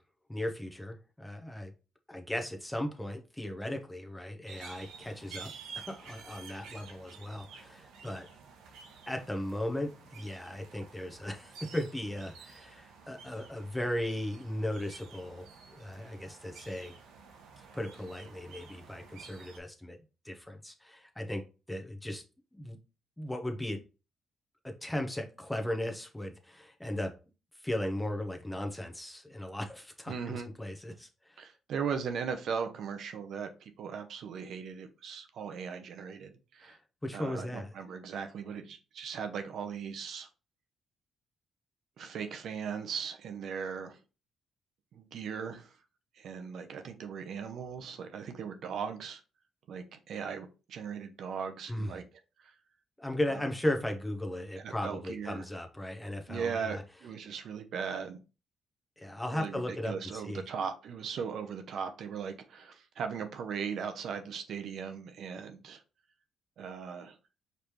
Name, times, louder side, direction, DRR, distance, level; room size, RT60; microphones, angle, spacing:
voice 1, 0.3-1.7 2.1-8.3 9.1-15.5 15.8-16.9 17.6-20.0 20.2-21.4 21.7-22.2 22.5-22.8 23.2-23.8 24.6-27.1 27.6-31.4 36.6-37.7 51.7-51.9 53.0-56.8 59.0-60.4, left 1 dB, 10° left, 4 dB, 0.9 m, -37 dB
sound 1, 4.5-19.6, right 5 dB, 90° right, 1.0 m, -51 dB
voice 2, 30.1-30.5 31.4-36.8 37.1-40.3 42.0-44.0 44.9-45.8 46.2-49.2 49.7-52.0 52.4-52.5 53.3-53.4 54.6-55.4 56.3-58.2 59.3-65.8 66.6-67.2, right 6 dB, 70° right, 6 dB, 0.7 m, -38 dB
5.1 x 3.3 x 3.0 m, 0.31 s
cardioid pair, 90°, 0 cm